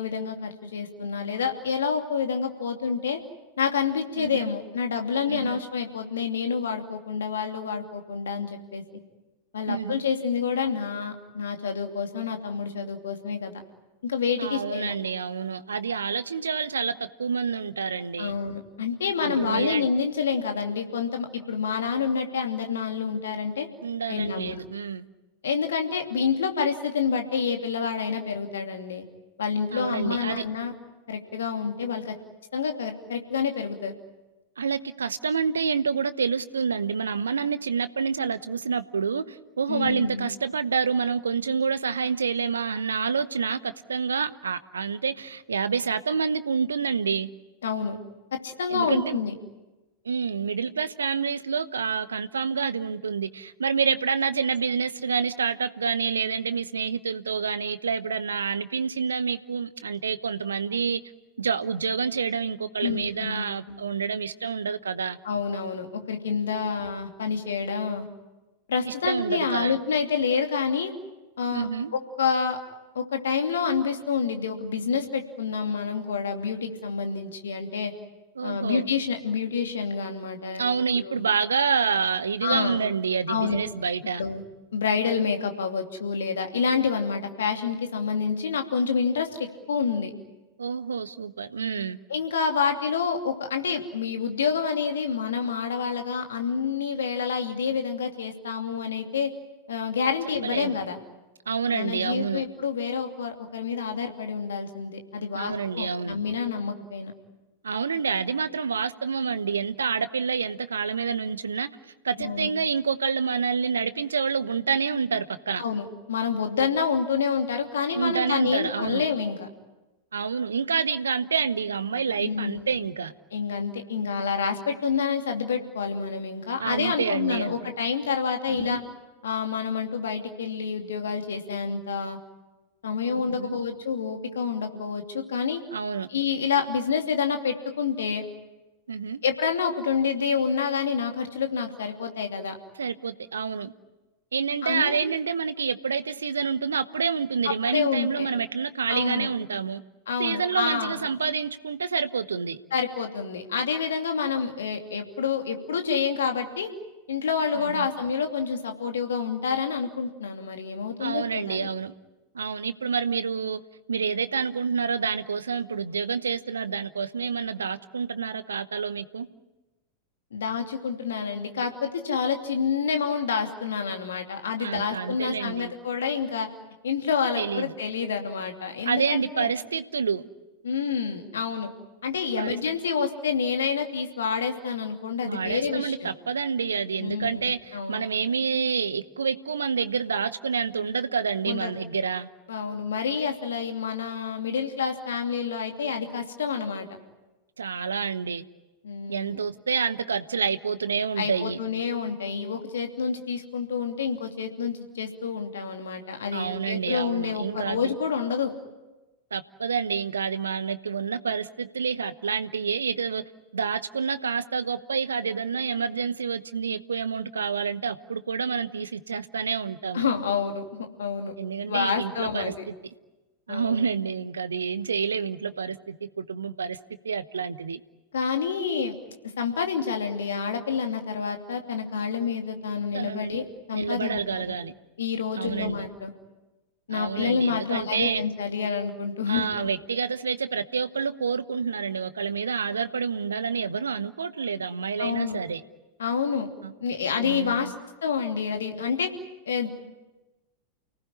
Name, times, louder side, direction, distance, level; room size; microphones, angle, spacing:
voice 1, 0.0-3.2 3.6-8.8 9.5-13.6 14.0-14.9 18.2-23.7 24.1-24.6 25.4-29.0 29.4-30.7 31.1-32.1 32.5-33.9 39.7-40.3 47.6-48.0 48.3-49.3 62.8-63.8 65.2-68.1 68.7-70.9 71.4-71.7 71.9-72.6 72.9-77.9 78.4-80.6 81.0-81.2 82.4-82.8 83.3-83.6 84.2-84.4 84.7-90.1 92.1-99.3 99.7-101.0 101.7-107.1 112.2-112.5 115.6-119.5 122.2-122.6 123.3-128.8 129.2-132.2 132.8-135.6 136.1-138.2 139.2-142.5 144.6-145.0 147.7-148.3 148.9-149.3 150.1-151.0 152.7-156.7 157.1-161.7 170.3-176.5 176.8-179.5 180.6-181.7 182.0-186.1 187.0-188.0 191.5-191.7 192.5-196.9 198.8-199.4 201.2-208.5 219.9-221.3 221.7-222.6 223.5-223.8 228.1-228.9 229.4-234.5 235.0-236.1 236.9-239.7 245.0-245.4 246.0-246.5 246.8-247.7 248.0-249.1 249.5-249.7, left 6 dB, 65° left, 2.8 m, -28 dB
voice 2, 4.1-4.6 5.3-5.6 9.7-10.0 14.4-18.3 19.2-19.9 23.8-25.1 29.7-30.4 34.6-47.3 48.7-49.2 50.0-61.0 61.4-65.2 66.6-66.7 68.9-69.8 71.5-71.9 78.4-78.8 80.6-84.2 90.6-92.0 100.4-100.7 101.5-102.4 105.3-106.2 107.6-111.7 112.0-115.6 118.0-119.1 120.1-123.1 126.6-127.6 128.5-128.8 133.1-133.6 135.7-136.1 138.9-139.2 142.8-143.7 144.3-149.8 150.2-152.6 157.5-157.9 161.0-161.9 162.3-163.6 163.9-169.3 174.6-175.7 177.4-177.7 178.8-180.2 182.4-182.6 185.2-192.3 197.6-198.4 199.1-201.6 206.3-207.9 209.3-220.1 221.4-222.5 223.5-226.8 227.0-227.8 232.9-233.4 233.7-234.7 235.3-235.9 236.9-238.2 239.3-245.6 246.6-246.7 247.2-247.7, right 6 dB, 70° right, 1.0 m, -28 dB
29.5 x 18.5 x 9.9 m
figure-of-eight pair, 90°, 0 cm